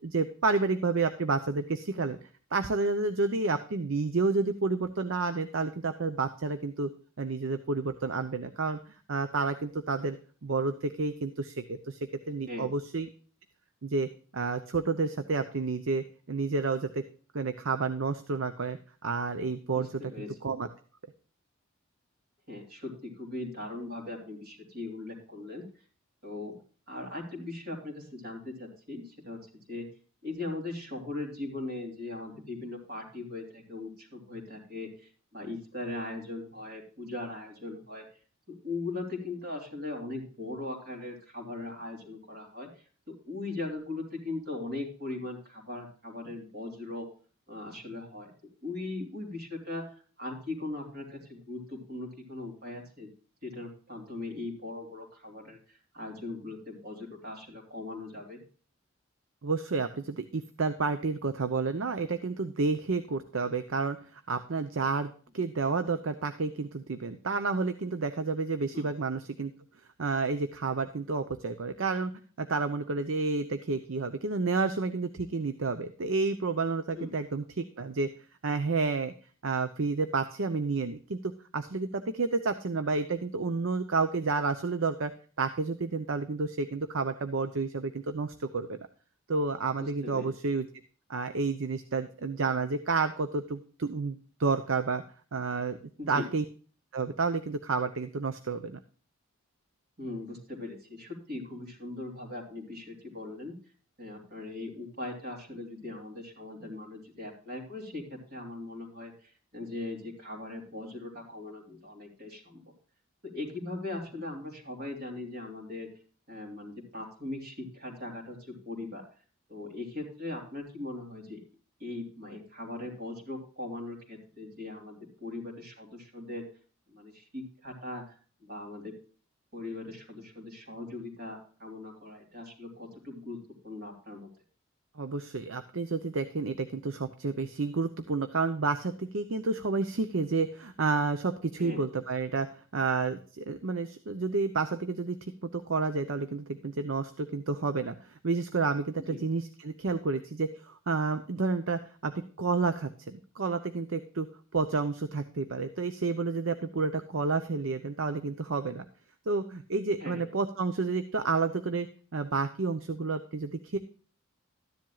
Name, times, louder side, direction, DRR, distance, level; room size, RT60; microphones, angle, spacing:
voice 1, 0.0-2.2 2.5-6.9 7.2-8.8 9.1-10.2 10.4-13.1 13.8-17.0 17.3-20.1 20.4-20.7 59.4-69.5 70.0-72.1 72.4-78.1 78.4-79.1 79.4-85.1 85.4-88.8 89.3-90.6 91.1-95.0 95.3-95.8 96.1-96.4 96.9-98.8 135.0-147.9 148.2-154.3 154.5-158.8 159.3-161.9 162.1-163.8, right 4 dB, 65° right, 9 dB, 0.7 m, -30 dB
voice 2, 19.8-20.3 22.5-25.6 26.2-26.6 26.9-29.9 30.2-38.0 38.5-42.7 43.1-47.1 47.5-48.3 48.6-49.8 50.2-53.1 53.4-58.4 68.7-68.9 76.9-77.1 89.8-90.3 96.0-96.2 100.0-103.5 104.0-109.1 109.5-112.6 113.3-115.9 116.3-119.0 119.5-121.4 121.8-126.4 126.9-128.9 129.5-133.4 133.6-134.3 141.6-141.8 149.1-149.2 160.0-160.2, left 2 dB, 50° right, -1 dB, 3.1 m, -39 dB
13.5 x 10.5 x 2.4 m, 0.39 s
head